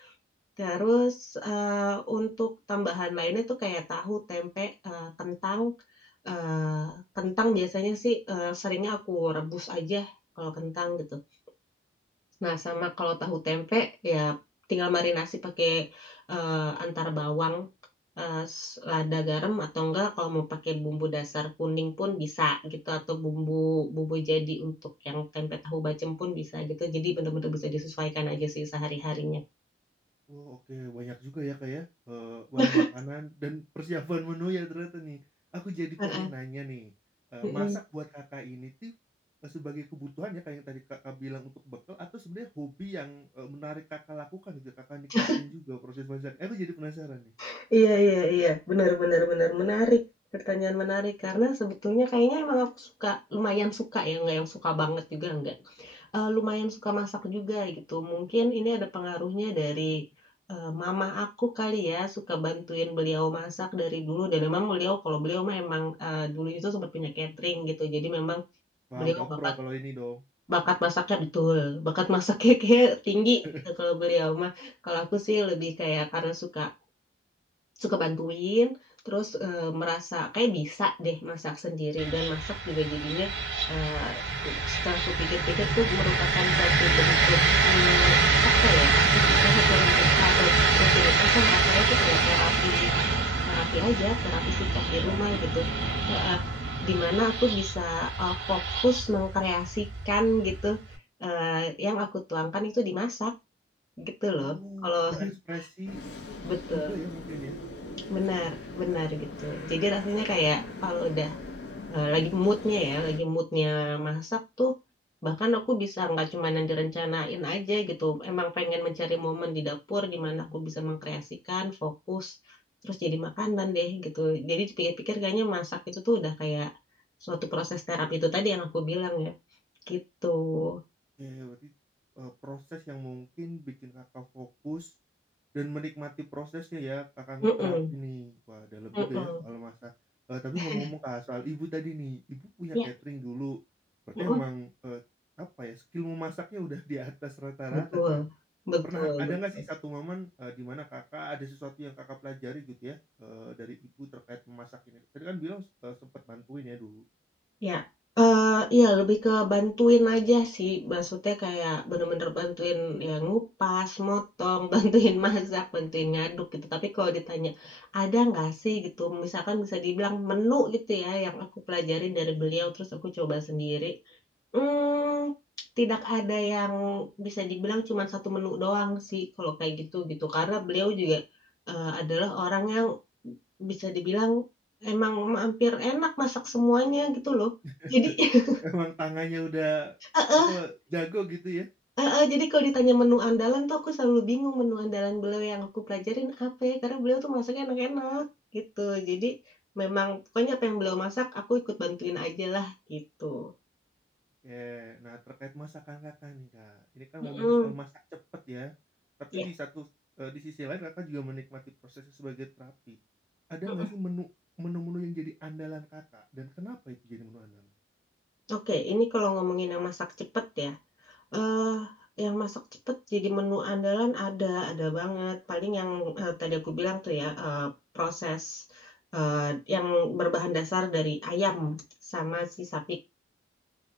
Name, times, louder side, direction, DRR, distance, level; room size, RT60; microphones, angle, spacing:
voice 1, 0.6-5.7 6.2-10.1 10.4-11.1 12.4-14.4 14.7-17.7 18.2-24.8 25.0-29.4 32.6-32.9 36.0-36.3 37.4-37.8 45.1-45.4 47.4-50.1 50.3-60.0 60.5-68.4 69.0-69.5 70.5-76.7 77.8-78.7 79.0-83.3 83.7-88.2 88.4-92.9 93.4-95.7 96.1-96.4 96.8-100.8 101.2-103.3 104.0-105.3 106.4-107.0 108.1-111.4 111.9-114.7 115.2-121.2 121.5-122.3 122.8-126.7 127.3-129.3 129.9-130.8 137.4-138.0 138.9-139.4 140.5-140.9 142.7-142.9 144.2-144.4 147.7-148.3 148.7-149.3 157.6-157.9 158.2-174.0 174.5-175.3 175.8-181.2 181.7-183.0 183.2-183.3 183.6-184.4 184.8-187.5 187.9-188.6 190.1-190.6 192.0-198.2 198.5-199.3 199.8-203.5 207.2-207.8 209.3-209.5 213.7-213.9 218.5-220.3 220.6-220.8 221.3-221.9 222.2-222.6 222.9-231.8 232.1-233.0, left 1 dB, 20° left, -1 dB, 0.8 m, -28 dB
voice 2, 30.3-35.2 35.5-36.9 37.3-38.9 39.4-47.3 68.9-70.2 73.4-73.6 95.0-95.4 104.4-106.0 106.7-107.6 108.4-108.6 131.2-131.7 132.2-134.9 135.5-139.9 140.3-143.6 144.2-145.0 145.4-148.2 148.8-155.9 156.3-157.0 187.8-187.9 188.6-190.0 190.5-191.7 204.4-207.9 208.5-208.7 209.3-209.9 210.2-213.0 213.5-214.3 214.6-217.7, right 1 dB, 10° right, -1 dB, 0.4 m, -38 dB
sound 1, 82.0-100.9, right 4 dB, 70° right, 0.7 m, -24 dB
sound 2, 105.9-113.2, left 2 dB, 70° left, 0.6 m, -40 dB
2.9 x 2.1 x 3.7 m, 0.21 s
head